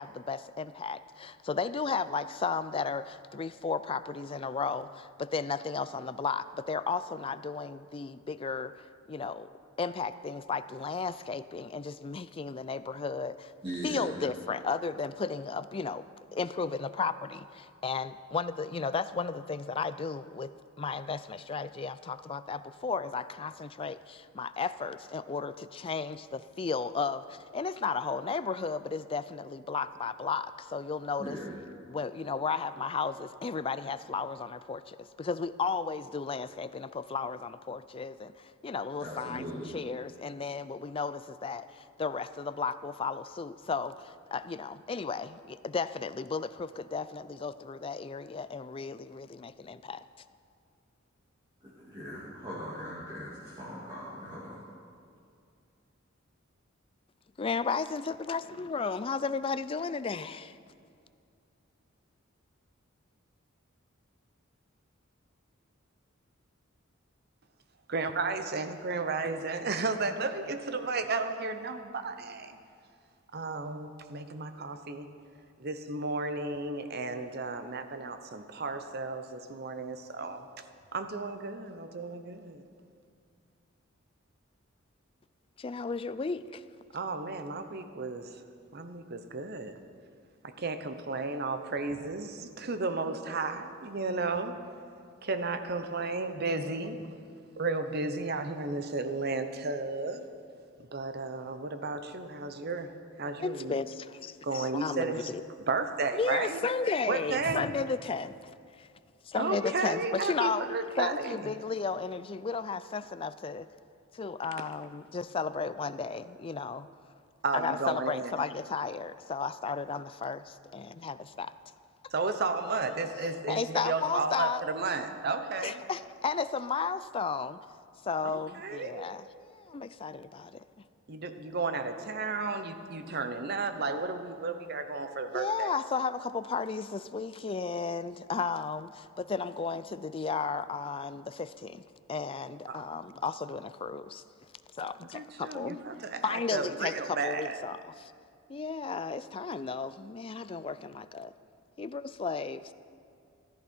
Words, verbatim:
have the best impact. So they do have like some that are three, four properties in a row, but then nothing else on the block. But they're also not doing the bigger, you know, impact things like landscaping and just making the neighborhood yeah. feel different other than putting up, you know, improving the property. And one of the, you know, that's one of the things that I do with my investment strategy. I've talked about that before, is I concentrate my efforts in order to change the feel of, and it's not a whole neighborhood, but it's definitely block by block. So you'll notice where, you know, where I have my houses, everybody has flowers on their porches because we always do landscaping and put flowers on the porches and, you know, little signs and chairs. And then what we notice is that the rest of the block will follow suit. So, uh, you know, anyway, definitely Bulletproof could definitely go through that area and really, really make an impact. Yeah, hold on, I gotta dance this phone call. Hold on. Grand Rising to the rest of the room. How's everybody doing today? Grand Rising, Grand Rising. I was like, let me get to the mic. I don't hear nobody. Um, making my coffee this morning and uh, mapping out some parcels this morning. So I'm doing good. I'm doing good. Jen, how was your week? Oh man, my week was my week was good. I can't complain. All praises to the Most High. You know, cannot complain. Busy, real busy out here in this Atlanta. But uh, what about you? How's your how's your it's week going? You said it's your birthday, yeah, right? Sunday. What day? Sunday the tenth. Sunday okay. the tenth. But you know, thank you, big Leo energy. We don't have sense enough to to um, just celebrate one day. You know, um, I gotta celebrate till I get tired. So I started on the first and haven't stopped. So it's all a month. It's it's, it's Ain't stop, all stop. for the month. Okay. And it's a milestone. So okay. yeah, I'm excited about it. You do, you going out of town? You you turning up? Like what do we what do we got going for the birthday? Yeah, so I have a couple parties this weekend, um, but then I'm going to the D R on the fifteenth, and um, also doing a cruise. So take a couple, finally take a couple bad. weeks off. Yeah, it's time though. Man, I've been working like a Hebrew slave.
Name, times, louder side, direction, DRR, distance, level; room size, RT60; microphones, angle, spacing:
voice 1, 0.0-9.5 9.8-13.5 13.8-31.4 31.9-50.0 57.4-60.6 85.6-86.6 103.4-105.4 106.1-108.5 108.8-108.9 109.3-110.7 111.0-113.7 114.1-116.9 117.5-121.5 123.5-124.6 125.6-127.6 128.0-130.6 135.3-141.8 142.1-144.2 144.8-145.8 146.2-148.1 148.5-151.3 151.8-152.7, left 5 dB, 25° left, 14 dB, 0.3 m, -34 dB
voice 2, 13.6-14.2 31.2-31.6 39.0-39.7 51.6-54.6, equal, 25° right, -7 dB, 2.1 m, -40 dB
voice 3, 67.9-72.6 73.3-75.1 75.6-80.4 80.9-82.6 86.9-88.4 88.7-89.8 90.4-94.6 95.2-97.1 97.6-100.2 100.9-102.9 103.2-103.8 104.4-105.3 105.7-106.6 107.1-107.7 109.4-111.5 117.4-118.3 122.1-125.8 128.3-129.1 131.1-135.7 142.7-142.9 145.1-147.6, right 3 dB, 50° right, 9 dB, 0.8 m, -33 dB
14.5 x 14.0 x 4.4 m, 2.3 s
head